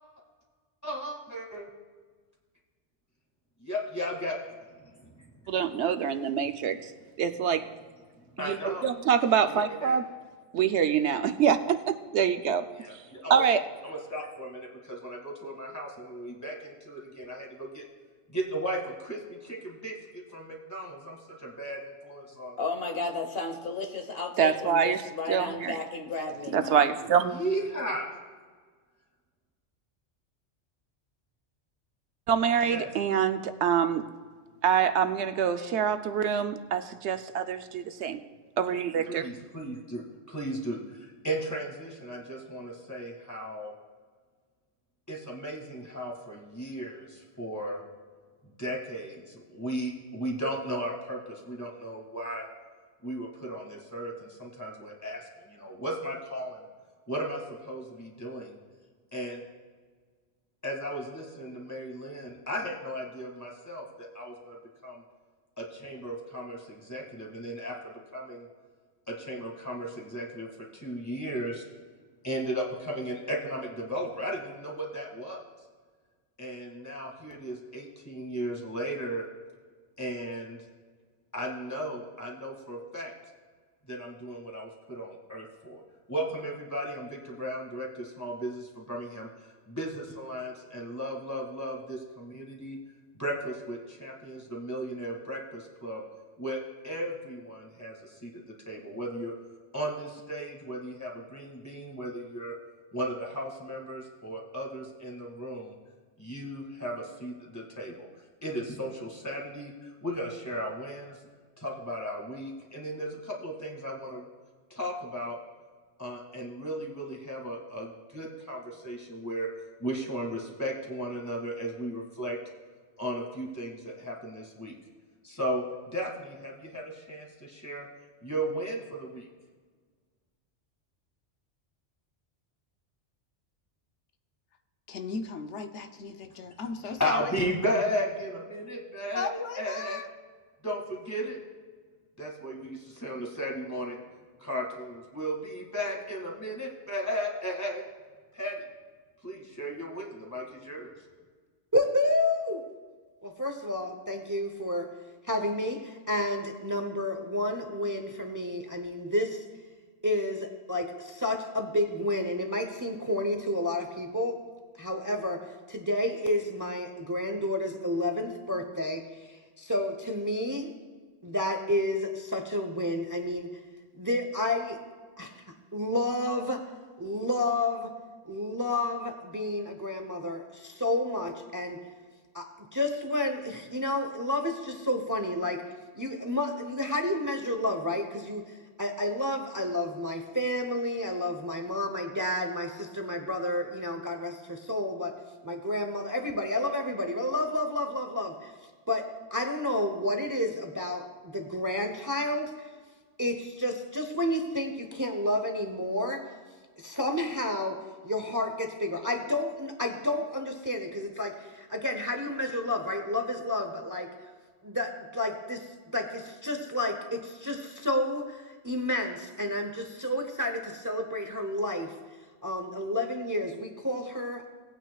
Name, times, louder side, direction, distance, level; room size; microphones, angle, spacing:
voice 1, 0.8-1.7 3.6-4.4 8.4-8.9 9.3-10.0 12.8-13.4 13.8-17.8 18.3-19.9 20.3-22.5 27.3-28.2 32.6-32.9 39.1-43.7 45.1-47.8 48.4-49.2 49.5-52.4 53.0-56.6 57.1-58.6 59.1-59.4 60.6-64.6 64.8-65.0 65.6-67.7 68.1-68.5 69.1-70.5 70.7-71.6 72.2-75.4 76.4-79.2 80.0-80.6 81.3-83.1 83.9-85.8 86.1-89.3 89.7-92.8 93.2-96.0 96.4-96.6 96.8-97.9 98.2-98.3 98.7-99.3 99.7-102.5 102.9-105.7 106.2-108.1 108.4-109.7 110.0-111.1 111.6-114.2 114.7-115.4 116.0-119.5 119.8-122.4 123.0-124.7 125.2-125.6 125.9-126.8 127.1-127.9 128.2-129.3 137.0-139.3 139.6-140.0 140.6-141.4 142.2-144.0 144.4-147.8 148.3-148.5 149.2-150.9, equal, 15° left, 2.0 m, -35 dB
voice 2, 5.5-6.8 7.2-7.6 8.4-10.0 10.5-12.6 13.3-13.6 24.4-25.0 25.3-25.7 26.5-27.4 32.3-34.0 34.6-38.2 38.6-39.3, right 7 dB, 75° right, 0.9 m, -25 dB
voice 3, 22.6-26.9, left 3 dB, 60° left, 1.2 m, -33 dB
voice 4, 134.9-137.5 139.1-140.1, left 5 dB, 80° left, 1.0 m, -36 dB
voice 5, 151.7-152.6 153.2-154.9 155.3-159.4 160.0-164.4 164.8-165.4 165.7-170.7 171.2-173.5 174.0-174.8 175.2-175.3 175.7-176.6 177.0-177.9 178.2-181.8 182.3-185.6 185.9-195.1 195.4-198.5 198.9-199.0 199.3-202.5 203.2-206.2 206.8-207.8 208.0-214.1 214.6-215.7 215.9-221.9 222.4-224.5, left 1 dB, 20° right, 0.7 m, -30 dB
18.5 x 9.0 x 2.3 m
omnidirectional pair, 1.2 m